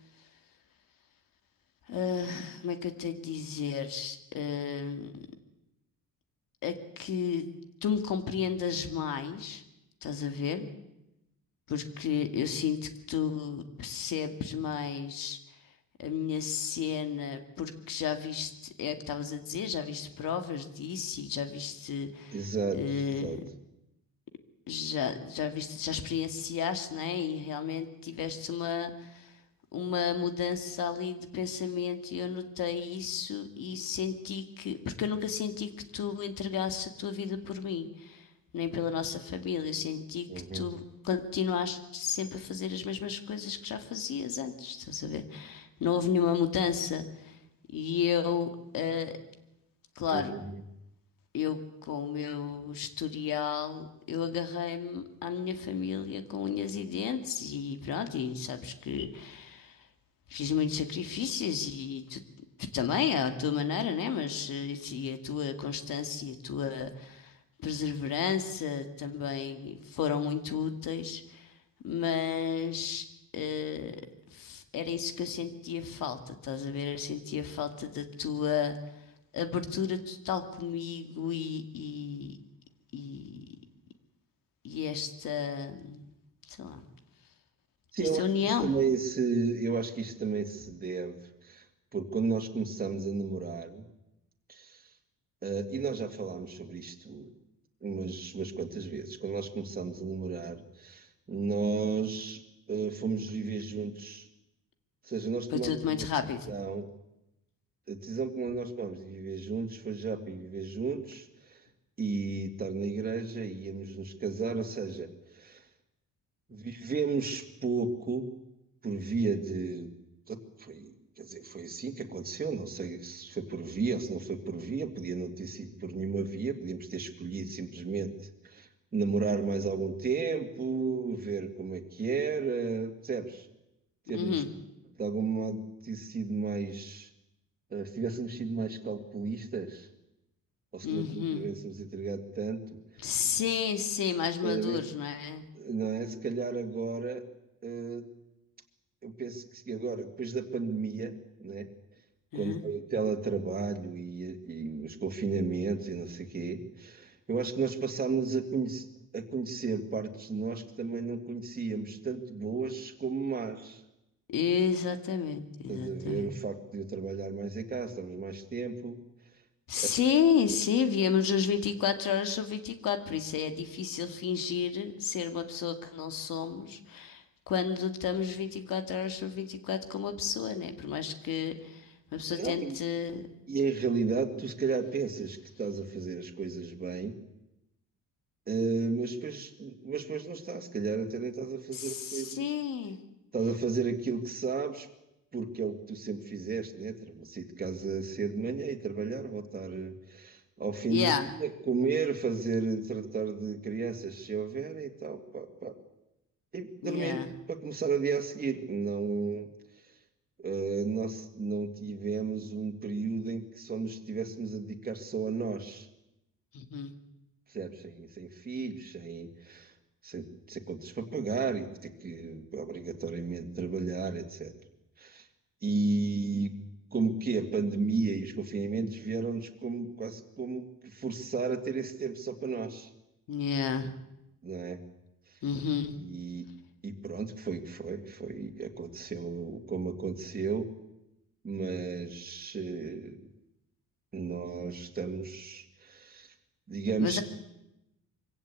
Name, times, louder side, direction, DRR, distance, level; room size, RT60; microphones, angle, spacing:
voice 1, 1.9-5.2 6.6-7.5 7.8-9.6 10.0-10.7 11.7-15.4 16.0-22.4 22.7-23.4 24.7-29.3 29.7-38.3 38.5-40.3 40.5-47.4 47.7-49.1 50.0-50.3 51.3-59.8 60.3-62.2 62.7-67.3 67.6-71.5 71.8-73.1 73.3-74.0 74.3-78.8 79.3-82.4 82.9-83.4 84.6-86.1 86.5-86.8 88.0-88.7 105.5-106.5 134.1-134.5 140.8-141.5 143.0-145.4 152.3-152.6 164.3-166.3 169.7-183.3 191.7-193.0 200.9-201.3 206.8-207.3 216.5-216.9 233.3-233.9 235.4-236.0 247.0-247.2, left 7 dB, 75° left, 8 dB, 2.2 m, -32 dB
voice 2, 22.3-23.4 40.3-40.6 50.1-50.6 87.9-88.3 88.6-91.6 91.9-93.8 94.5-94.8 95.4-97.3 97.8-102.4 102.7-104.3 105.1-106.1 106.5-106.9 107.9-111.6 112.0-115.6 116.5-118.3 118.8-119.9 120.3-128.1 128.4-133.5 134.1-134.3 135.0-137.1 137.7-139.9 140.7-142.8 143.0-143.1 144.4-144.8 145.5-147.2 147.6-148.0 149.0-151.1 151.4-151.7 152.3-158.9 159.1-163.8 165.7-169.0 169.8-169.9 182.3-182.8 183.5-187.1 188.5-192.5 193.3-194.9 195.3-205.7 206.5-207.2 207.5-209.5 210.4-215.9 217.5-219.7 220.0-224.5 225.0-225.3 225.6-226.5 226.9-232.9 234.4-234.8 236.0-236.5 236.8-240.7 241.4-243.2 244.1-246.3 246.7-247.2, right 4 dB, 25° right, 4 dB, 2.3 m, -33 dB
24.0 x 16.5 x 8.5 m, 0.88 s
cardioid pair, 125°, 34 cm